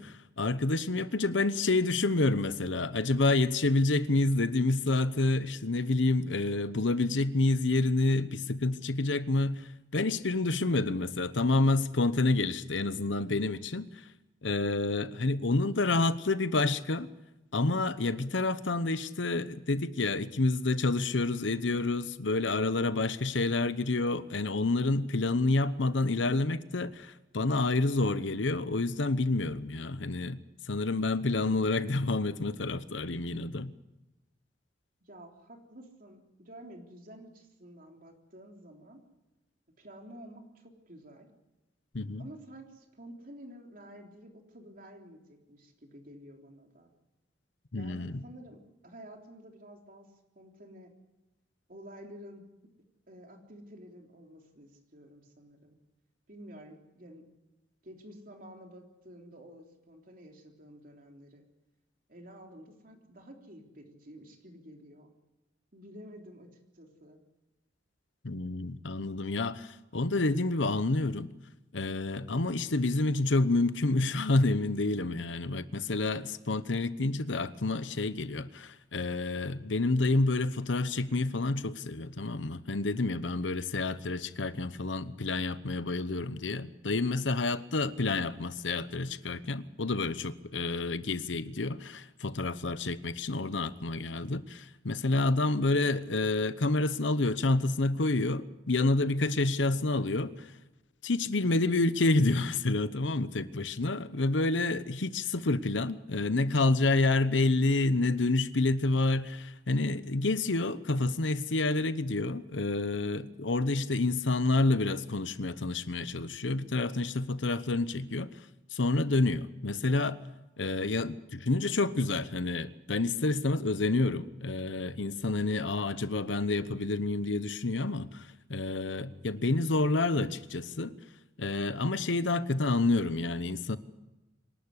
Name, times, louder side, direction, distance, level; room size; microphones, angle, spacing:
voice 1, 0.0-13.9 14.4-17.1 17.5-30.4 30.7-33.7 41.9-42.2 47.7-48.2 68.2-71.3 71.7-100.5 101.0-118.3 118.7-120.2 120.6-130.9 131.4-133.8, left 2 dB, 85° left, 1.0 m, -28 dB
voice 2, 35.1-39.0 39.8-41.3 42.2-46.9 47.7-50.1 50.4-50.9 51.7-52.4 53.1-55.8 56.3-57.2 57.8-61.5 62.1-65.1 65.7-67.2, equal, 50° right, 3.5 m, -50 dB
26.0 x 12.0 x 9.9 m
head